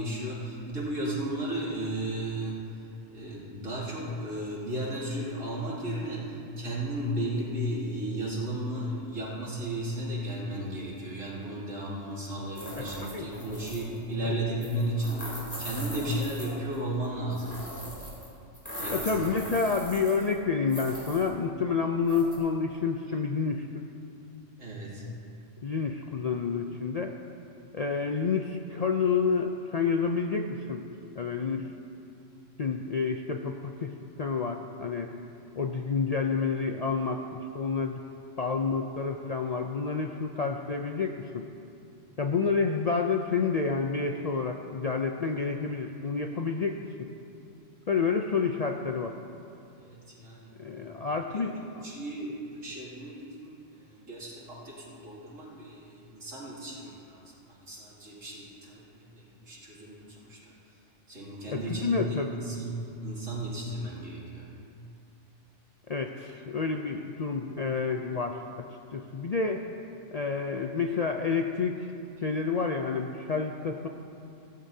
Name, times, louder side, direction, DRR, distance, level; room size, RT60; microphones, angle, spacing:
voice 1, 0.0-17.6 18.8-19.4 24.6-25.0 49.8-60.8 61.1-64.5 72.2-72.3, right 1 dB, 90° right, -6 dB, 3.1 m, -35 dB
sound 1, 12.6-14.0 14.6-16.8 17.3-18.3 18.5-20.4 20.7-21.3 22.0-22.4, equal, 15° left, 3.1 m, -40 dB
voice 2, 12.8-13.3 14.2-14.3 18.9-23.7 25.6-27.1 27.7-30.8 31.2-31.6 32.6-33.9 34.2-35.1 35.6-38.0 38.4-41.4 42.2-46.8 47.9-49.1 50.6-51.5 61.5-62.4 65.9-68.4 68.9-69.6 70.1-71.9 72.2-73.9, left 5 dB, 55° left, 3 dB, 0.4 m, -29 dB
16.0 x 14.5 x 2.8 m, 2.6 s
omnidirectional pair, 1.3 m